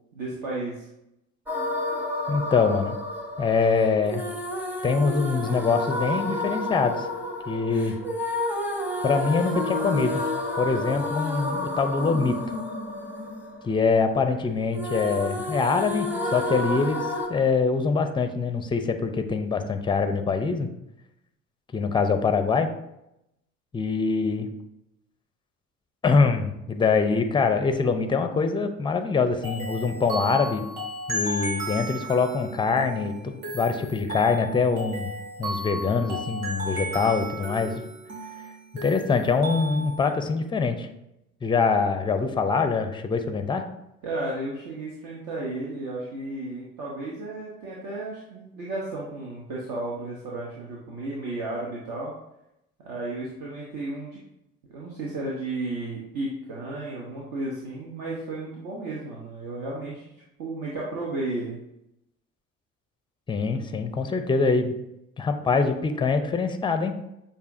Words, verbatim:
desse país? Então, mano, é, tem uns, uns negócios bem diferenciados que pra mim eu nunca tinha comido. Por exemplo, um- o tal do lomito, que é aparentemente é, é árabe, só que ali eles é, usam bastante, né? Não sei se é porque tem bastante árabe no país, né? Que no caso é o Paraguai. E, e daí, cara, esse lomito é uma coisa maravilhosa, assim. Usa um pão árabe e dentro eles colocam carne, tu- vários tipos de carne, até um- uns veganos, assim, um vegetal e tudo mais. Interessante, é um, um prato assim diferente. Já, já ouviu falar? Já chegou a experimentar? Cara, eu cheguei a experimentar ele, eu acho que talvez é, tem até acho que ligação com o pessoal do restaurante onde eu comi, meio árabe e tal. Aí eu experimentei um de, eu não sei se era de picanha, alguma coisa assim, mas foi muito bom mesmo, mano. Eu realmente, tipo, meio que aprovei ele. Sim, sim, com certeza. Aí, rapaz, de picanha é diferenciado, hein?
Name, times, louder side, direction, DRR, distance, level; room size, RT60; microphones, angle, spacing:
voice 1, 0.1-0.9 44.0-52.1 52.8-54.2 54.7-60.1 60.4-61.6, right 2 dB, 60° right, -4 dB, 1.0 m, -33 dB
sound 1, 1.5-14.4 14.7-17.3, left 1 dB, 5° right, 0.8 m, -30 dB
voice 2, 2.3-3.0 3.4-4.2 4.8-7.1 7.5-8.0 9.0-10.2 10.6-12.4 13.6-20.7 21.7-22.7 23.7-24.5 26.0-30.7 31.1-35.1 35.4-37.8 38.8-40.9 41.4-43.6 63.3-64.7 65.2-66.9, left 4 dB, 10° left, 7 dB, 0.5 m, -24 dB
sound 2, 29.4-40.1, equal, 75° right, 1.3 m, -34 dB
6.7 x 2.5 x 2.6 m, 0.84 s
figure-of-eight pair, 55°, 40 cm